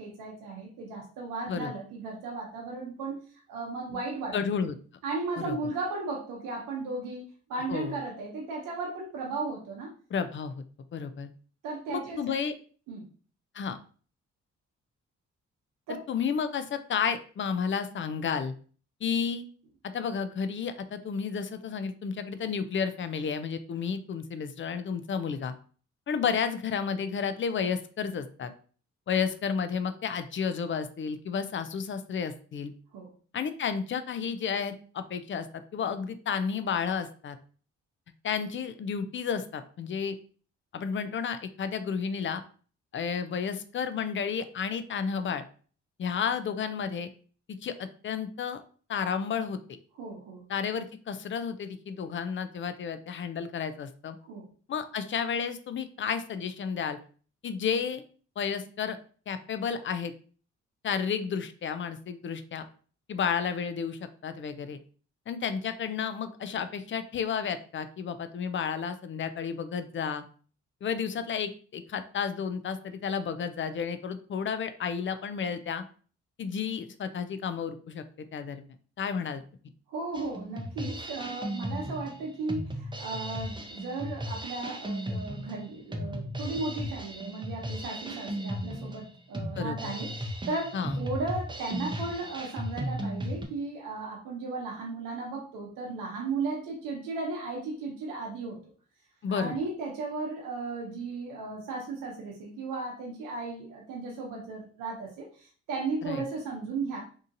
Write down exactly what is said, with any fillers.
वेचायचं आहे. ते जास्त वाद बरोबर. झालं, की घरचं वातावरण पण अ, मग वाईट वाटतं गढूळ होतं. आणि माझा बरोबर. मुलगा पण बघतो, की आपण दोघी भांडण हो. करत आहे. ते त्याच्यावर पण प्रभाव होतो ना. प्रभाव होतो. बरोबर. तर मग त्याच्याच तुम्ही हं. हां. तर तर तुम्ही मग असं काय मग आम्हाला सांगाल, की आता बघा घरी आता तुम्ही जसं तर सांगितलं तुमच्याकडे तर न्यूक्लिअर फॅमिली आहे. म्हणजे तुम्ही, तुमचे मिस्टर आणि तुमचा मुलगा. पण बऱ्याच घरामध्ये घरातले वयस्करच असतात. वयस्करमध्ये मग ते आजी-आजोबा असतील किंवा सासू-सासरे असतील हो. आणि त्यांच्या काही ज्या आहेत अपेक्षा असतात किंवा अगदी तान्ही बाळं असतात. त्यांची ड्युटीज असतात. म्हणजे आपण म्हणतो ना, एखाद्या गृहिणीला अ, वयस्कर मंडळी आणि तान्हं बाळ ह्या दोघांमध्ये तिची अत्यंत तारांबळ होते. हो, हो. तारेवरची कसरत होते तिची दोघांना जेव्हा तेव्हा ते हँडल करायचं असतं. हो. मग अशा वेळेस तुम्ही काय सजेशन द्याल, की जे वयस्कर कॅपेबल आहेत, शारीरिकदृष्ट्या, मानसिकदृष्ट्या, की बाळाला वेळ देऊ शकतात वगैरे आणि त्यांच्याकडनं मग अशा अपेक्षा ठेवाव्यात का, की बाबा तुम्ही बाळाला संध्याकाळी बघत जा किंवा दिवसातला एक एखाद तास, दोन तास तरी त्याला बघत जा, जेणेकरून थोडा वेळ आईला पण मिळेल त्या, की जी स्वतःची कामं उरकू शकते त्या दरम्यान. काय म्हणाल तुम्ही? हो, हो. नक्कीच. अ, मला असं वाटतं, की अ, जर आपल्या अ, घरी अ, थोडी मोठी फॅमिली आहे म्हणजे आपले सासू-सासरे आपल्यासोबत अ, राहत बरोबर. आहेत. तर हां. थोडं त्यांना पण अ, समजायला पाहिजे, की अ, आपण जेव्हा लहान मुलांना बघतो, तर लहान मुलाची चिड आणि आईची चिड आधी होतो. आणि बरोबर. त्याच्यावर अ, जी अ, सासू-सासरे असेल किंवा त्यांची आई अ, त्यांच्यासोबत जर राहत असेल, त्यांनी राइट. थोडंसं समजून घ्यावं.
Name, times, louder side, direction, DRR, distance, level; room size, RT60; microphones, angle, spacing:
voice 1, 0.0-3.2 3.5-4.3 5.0-7.2 7.5-9.9 11.6-12.2 12.9-13.1 15.9-16.1 32.9-33.1 50.0-50.5 54.3-54.5 79.9-98.6 99.3-107.0, right 3 dB, 85° right, -1 dB, 0.6 m, -35 dB
voice 2, 4.3-4.8 5.4-5.6 7.7-8.0 10.1-10.6 10.9-11.3 11.9-12.5 13.5-13.8 15.9-18.5 19.0-19.5 19.9-25.5 26.1-28.5 29.1-32.7 33.3-37.4 38.2-40.2 40.7-42.4 42.9-45.5 46.0-47.1 47.6-48.6 48.9-49.6 50.5-54.2 54.7-57.0 57.4-58.0 58.4-59.0 59.3-60.1 60.8-62.7 63.1-64.8 65.3-70.2 70.8-75.8 76.4-78.6 79.0-79.4 89.5-89.9 90.7-91.0 99.2-99.5 106.0-106.2, left 6 dB, 40° left, 10 dB, 0.4 m, -32 dB
Drum kit, 80.1-93.5, equal, 15° right, 0.6 m, -36 dB
2.7 x 2.4 x 2.6 m, 0.42 s
supercardioid pair, 55°, 31 cm